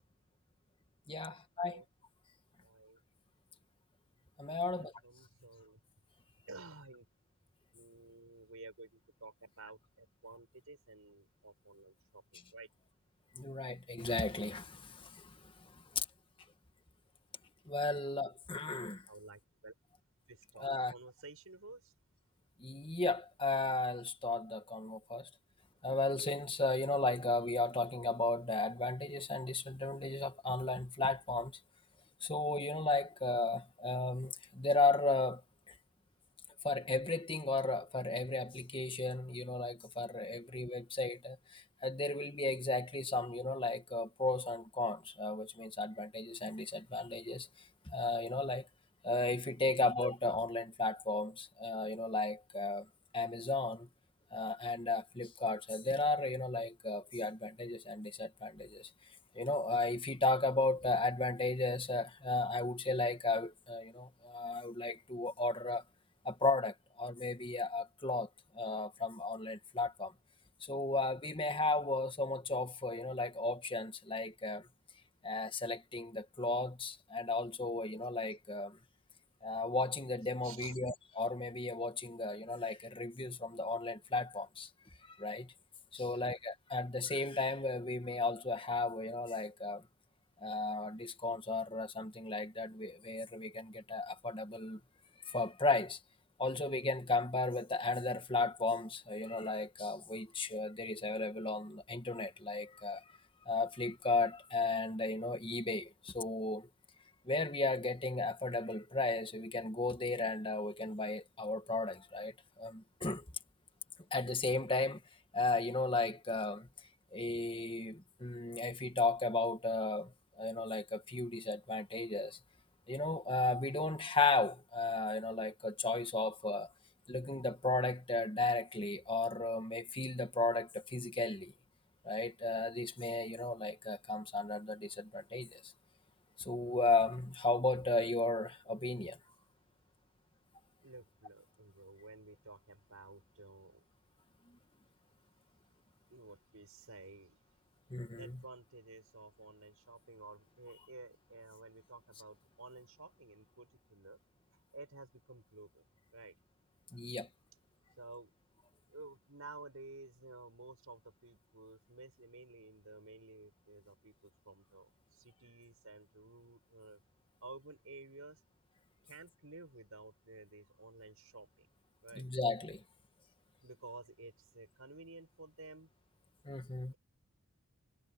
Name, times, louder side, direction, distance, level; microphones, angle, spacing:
voice 1, 1.1-1.8 4.4-4.9 13.3-16.0 17.7-19.0 20.6-20.9 22.6-25.3 25.8-31.6 32.2-35.4 35.7-35.8 36.6-47.5 47.8-48.7 49.0-52.9 53.1-53.9 54.3-58.9 59.3-65.8 66.2-68.3 68.5-70.1 70.6-74.7 75.2-78.8 79.4-84.7 85.1-85.5 85.9-89.8 90.4-94.8 95.2-96.0 96.4-103.0 103.4-106.7 107.2-113.2 114.1-115.0 115.3-116.7 117.1-122.4 122.9-126.7 127.1-131.5 132.0-135.7 136.4-139.2 147.9-148.4 156.9-157.3 172.2-172.8 176.4-176.9, left 3 dB, 25° left, 1.6 m, -35 dB
voice 2, 2.6-3.0 4.6-5.8 6.5-7.1 7.7-12.7 17.8-18.0 19.1-19.7 20.3-21.9 80.4-80.8 86.0-86.3 139.3-139.5 140.8-143.8 146.1-147.4 148.2-154.2 154.7-155.8 156.1-156.3 158.0-158.3 158.9-164.9 165.2-167.0 167.4-168.4 169.0-171.7 172.0-172.2 173.6-175.9, right 3 dB, 80° right, 6.9 m, -53 dB
head